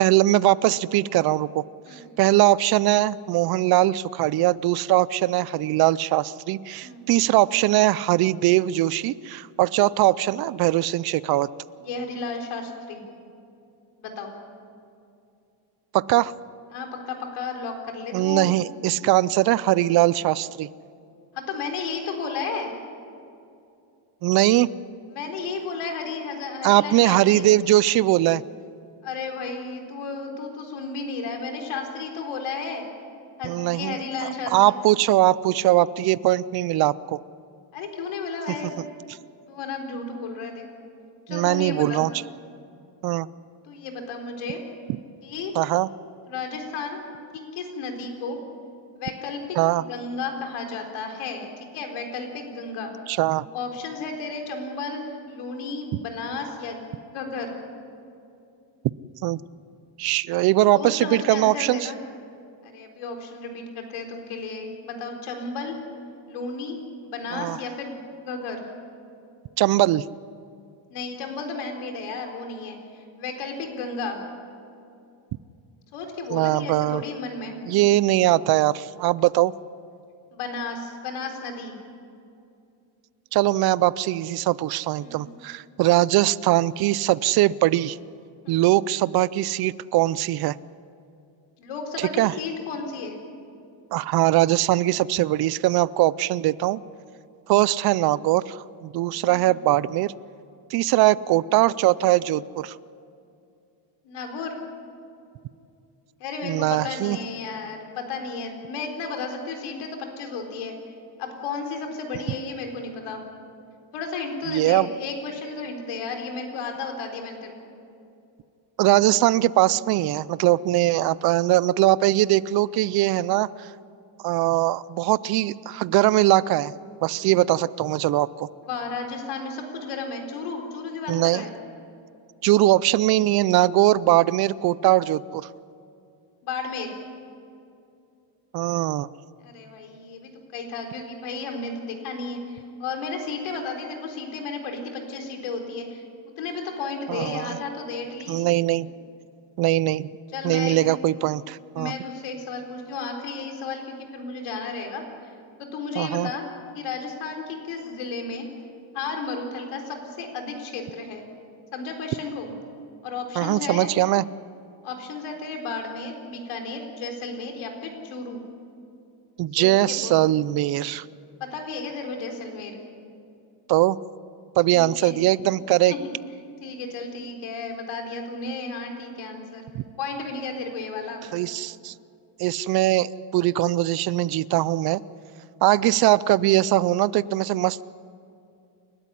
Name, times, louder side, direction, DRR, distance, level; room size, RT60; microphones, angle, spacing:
voice 1, 0.0-1.6 1.9-11.5 15.9-16.3 18.1-20.7 24.2-24.7 26.6-28.4 33.4-34.0 34.2-37.2 41.3-42.1 43.0-43.3 45.5-45.9 49.6-49.8 53.1-53.5 59.2-59.4 60.0-61.9 67.3-67.6 69.6-70.0 76.3-77.0 77.7-79.5 83.3-88.0 88.5-90.6 92.2-92.3 93.9-96.8 97.5-100.1 100.7-102.8 106.4-107.2 114.4-114.9 118.8-123.7 124.2-126.7 127.0-128.5 131.1-131.4 132.4-135.5 138.5-139.1 147.1-147.6 148.3-148.9 149.6-150.1 150.4-151.9 156.0-156.3 163.4-164.2 169.4-171.0 173.7-174.0 174.6-175.9 179.7-179.8 181.3-181.9 182.4-185.0 185.6-187.8, right 16 dB, 50° right, 20 dB, 0.5 m, -21 dB
voice 2, 11.8-13.0 14.0-14.3 16.7-18.6 21.3-22.7 25.1-27.4 29.0-32.8 33.4-34.7 37.7-38.9 39.5-40.7 41.3-42.0 43.7-44.6 45.2-45.5 46.3-47.0 47.3-48.4 49.0-52.9 53.5-56.9 57.1-57.5 60.7-62.0 62.6-65.8 66.3-67.9 68.3-68.7 70.9-74.2 75.9-77.6 80.3-81.8 85.0-85.5 88.4-88.6 91.6-93.2 99.2-99.5 104.0-104.6 106.2-110.7 111.2-113.2 113.9-117.7 128.6-131.5 136.4-136.9 139.4-146.0 146.4-148.6 150.3-151.0 151.7-155.3 155.6-158.5 158.9-161.2 161.7-162.5 163.0-163.9 164.8-168.4 169.6-170.1 171.4-172.8 174.7-175.2 175.9-176.0 176.6-179.6 180.0-181.2, left 4 dB, 75° left, 3 dB, 4.1 m, -33 dB
29.0 x 13.0 x 9.9 m, 2.5 s
cardioid pair, 180°, 50 cm